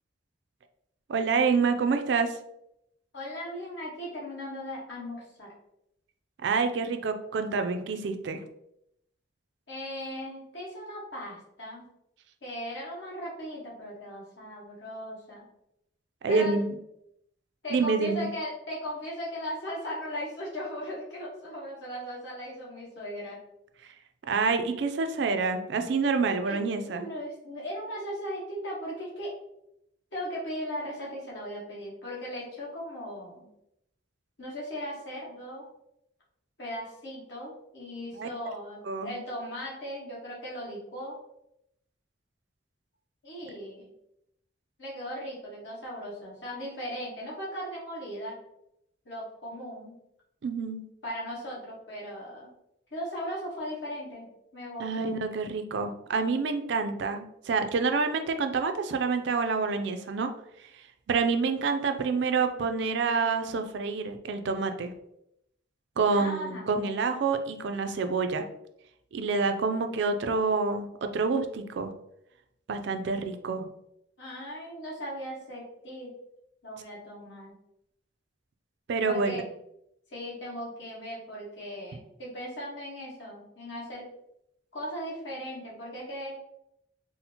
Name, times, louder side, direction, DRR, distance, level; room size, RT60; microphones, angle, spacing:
voice 1, 1.1-2.4 6.4-8.4 16.2-16.7 17.7-18.3 24.3-27.1 38.1-38.3 38.8-39.1 50.4-50.8 54.8-60.3 61.1-64.9 66.0-68.5 69.1-71.9 72.7-73.7 78.9-79.4, right 4 dB, 65° right, 7 dB, 0.4 m, -27 dB
voice 2, 3.1-5.5 9.7-11.8 12.4-15.5 16.3-16.6 17.6-23.4 26.4-29.3 30.1-33.5 34.4-35.6 36.6-41.2 43.2-43.9 44.8-48.4 49.0-49.9 51.0-52.5 52.9-54.3 54.5-55.1 66.1-66.7 74.2-76.1 76.6-77.5 79.0-79.5 80.1-84.1 84.7-86.3, equal, 65° left, -5 dB, 1.4 m, -38 dB
4.2 x 2.1 x 2.8 m, 0.78 s
head